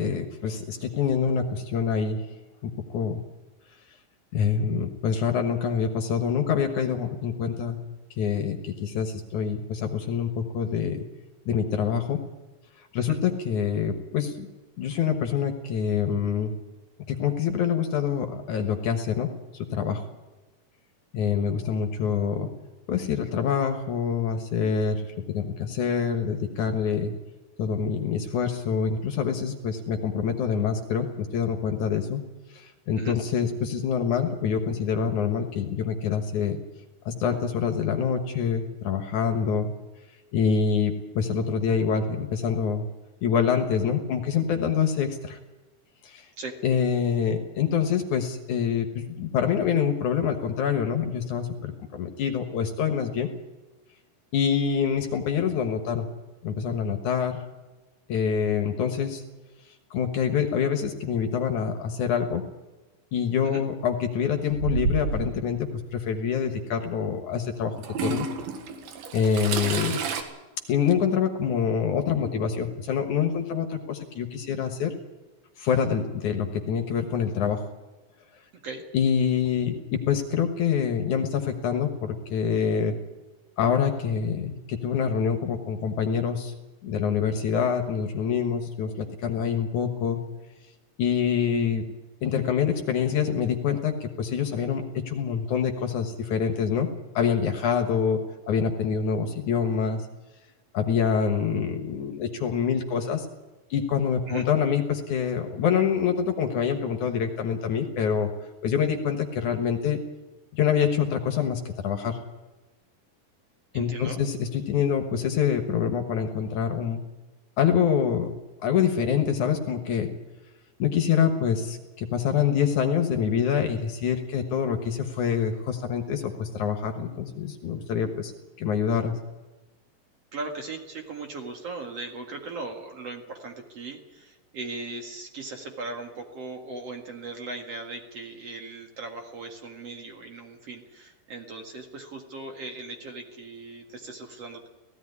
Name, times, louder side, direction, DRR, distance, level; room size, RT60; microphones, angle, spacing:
voice 1, 0.0-2.3 2.6-3.2 4.3-7.8 8.2-11.1 11.5-12.2 12.9-14.5 14.8-16.6 17.1-20.0 21.1-22.5 22.9-27.1 27.6-32.2 32.5-36.6 37.1-39.7 40.3-42.9 43.2-45.4 46.0-46.2 46.6-53.3 54.3-56.1 56.4-57.4 58.1-59.2 59.9-62.4 63.1-67.7 68.0-68.3 69.1-70.0 70.7-74.9 75.6-77.6 78.9-83.0 83.6-86.5 86.8-90.2 91.0-91.9 92.2-96.9 97.1-100.0 100.7-103.3 103.7-108.3 108.6-110.0 110.5-112.2 113.7-117.0 117.6-118.3 118.6-120.1 120.8-128.3 128.6-129.1, left 7 dB, 60° left, 6 dB, 2.5 m, -26 dB
Toilet flush / Trickle dribble, 64.5-65.4 66.4-66.5 67.8-70.2, right 5 dB, 85° right, 3.6 m, -30 dB
voice 2, 113.7-114.2 130.3-144.7, right 3 dB, 50° right, 3 dB, 2.6 m, -38 dB
17.0 x 16.5 x 9.6 m, 1.2 s
omnidirectional pair, 4.2 m